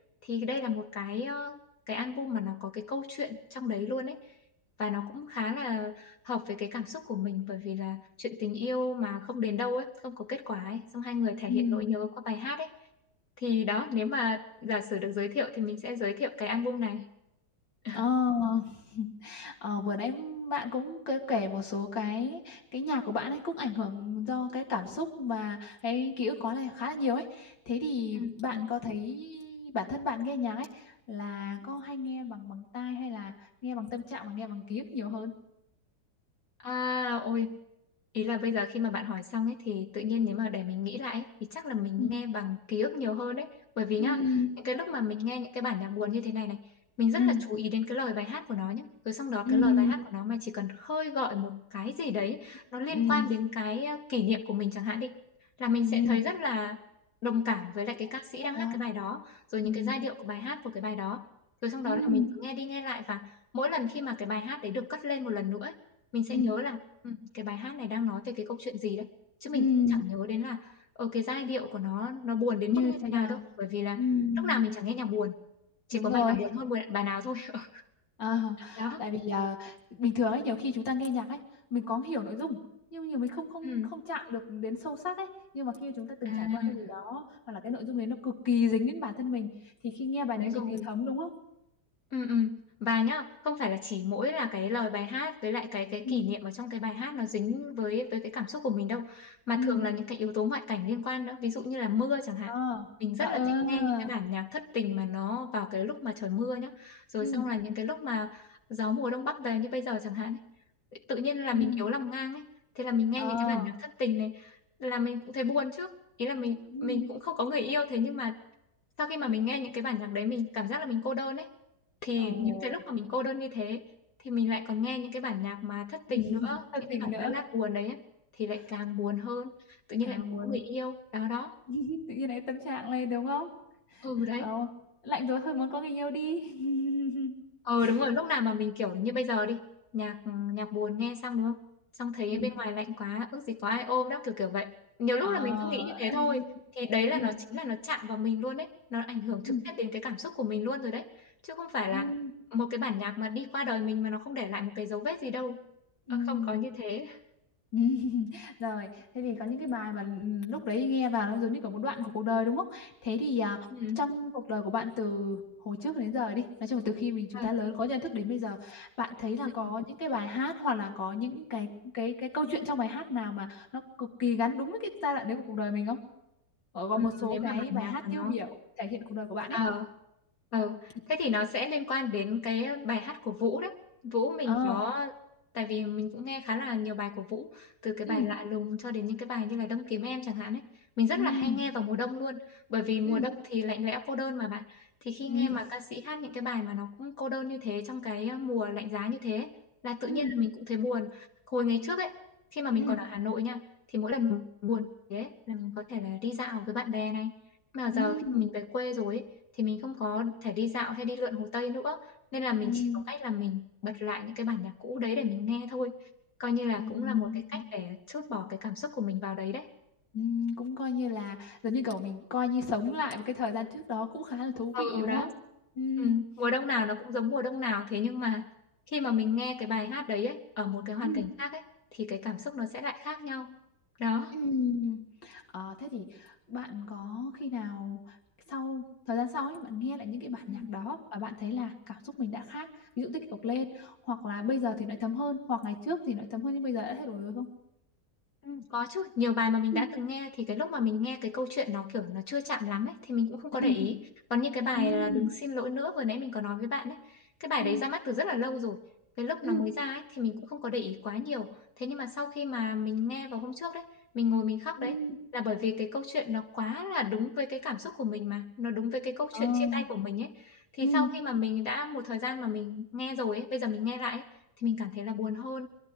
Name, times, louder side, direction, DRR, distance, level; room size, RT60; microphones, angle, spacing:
voice 1, 0.2-1.6 1.9-4.2 4.8-12.7 13.4-17.0 17.8-18.0 28.1-28.7 36.6-37.6 38.1-44.2 44.6-46.6 47.0-55.1 55.6-56.8 57.2-61.2 61.6-65.7 66.1-66.8 67.0-69.1 69.4-69.7 70.0-74.0 74.4-75.4 75.9-77.8 78.8-79.0 83.6-84.0 86.2-86.9 90.4-90.9 92.1-102.5 103.0-110.4 110.9-112.5 112.7-118.4 119.0-121.5 122.0-123.8 124.2-126.6 126.9-128.0 128.3-131.6 134.0-134.5 137.6-139.6 139.9-141.6 142.0-144.7 145.0-146.4 146.8-152.1 152.5-155.6 156.1-157.2 163.8-164.0 167.3-167.6 169.4-169.7 177.0-178.4 179.5-179.9 180.5-183.7 184.0-185.1 185.5-190.6 191.0-199.5 199.8-202.2 202.5-203.6 203.9-207.3 207.7-209.2 209.5-215.9 216.4-219.7 224.7-225.3 226.0-228.5 228.9-231.6 231.9-233.6 234.0-234.3 240.5-240.7 248.4-254.0 254.3-258.8 259.2-263.9 264.1-265.0 265.3-274.2 274.6-275.7, left 6 dB, 55° left, 3 dB, 1.3 m, -32 dB
voice 2, 11.5-11.9 17.9-35.3 42.0-42.1 44.0-44.5 47.1-47.4 49.5-49.9 52.9-53.3 55.8-56.2 58.4-58.8 59.6-59.9 61.8-62.3 66.3-66.5 69.5-70.0 72.7-73.4 74.0-74.6 75.9-76.4 78.2-81.4 81.7-82.6 82.9-89.5 89.8-91.3 96.0-96.3 99.6-99.9 102.5-102.9 103.2-104.1 107.2-107.4 111.5-111.9 113.2-113.7 116.7-117.1 122.2-122.8 126.1-127.4 130.1-130.6 131.7-133.5 133.9-134.1 134.4-134.7 135.0-137.4 142.3-142.5 145.2-146.4 147.1-147.3 149.5-149.6 151.9-152.3 156.1-156.6 157.7-163.7 163.9-176.0 176.7-179.6 184.5-184.8 188.1-188.3 191.2-191.6 193.0-193.3 195.2-195.6 200.1-200.3 202.8-203.0 207.9-208.5 212.6-213.0 216.8-217.6 220.1-225.3 225.8-226.2 231.0-231.2 234.3-238.2 238.5-242.7 243.0-247.5 249.7-249.9 253.6-253.8 254.7-255.2 257.6-257.8 259.4-259.6 264.8-265.2 269.3-269.8 270.8-271.1, left 4 dB, 85° left, 1 dB, 2.6 m, -32 dB
22.5 x 12.5 x 9.7 m, 0.84 s
omnidirectional pair, 1.9 m